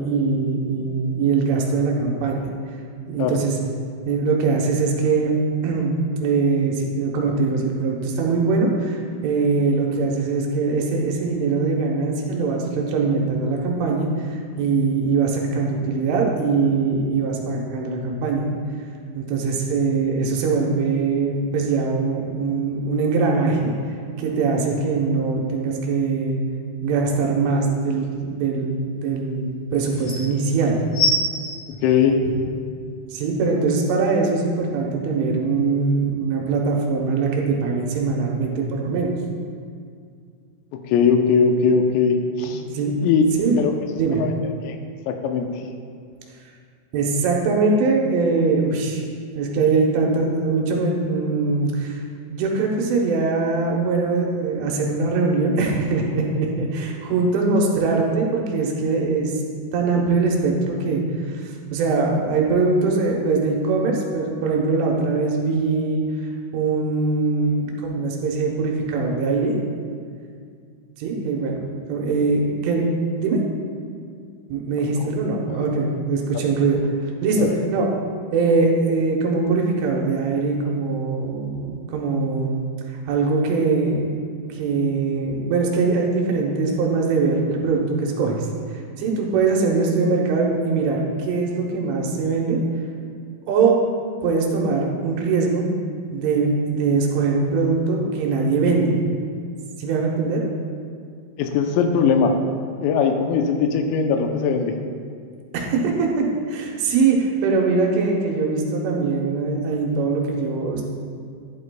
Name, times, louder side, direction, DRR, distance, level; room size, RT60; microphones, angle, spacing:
voice 1, 0.0-2.5 3.1-3.6 4.1-5.3 5.6-18.5 19.1-23.7 24.2-26.4 26.8-30.8 33.1-39.1 42.4-42.9 43.4-43.6 43.9-44.2 46.9-49.0 49.4-52.0 52.3-59.3 59.7-61.0 61.3-66.0 66.5-69.5 71.0-73.4 74.5-77.9 78.3-82.6 82.9-84.2 84.5-92.6 93.5-93.8 94.2-95.7 96.1-99.0 99.8-100.4 105.5-110.8, right 4 dB, 75° right, -1 dB, 3.3 m, -22 dB
sound 1, 27.6-27.7 29.3-29.4 29.7-30.2 30.9-32.6 33.3-33.4, left 1 dB, 70° left, 5.0 m, -24 dB
voice 2, 31.8-32.2 40.9-42.6 43.0-43.3 43.6-43.7 44.2-44.3 44.6-44.8 45.1-45.5 77.4-77.5 101.4-102.3 102.8-104.7, left 6 dB, 85° left, 4 dB, 3.4 m, -19 dB
11.5 x 11.5 x 2.3 m, 2.2 s
omnidirectional pair, 5.8 m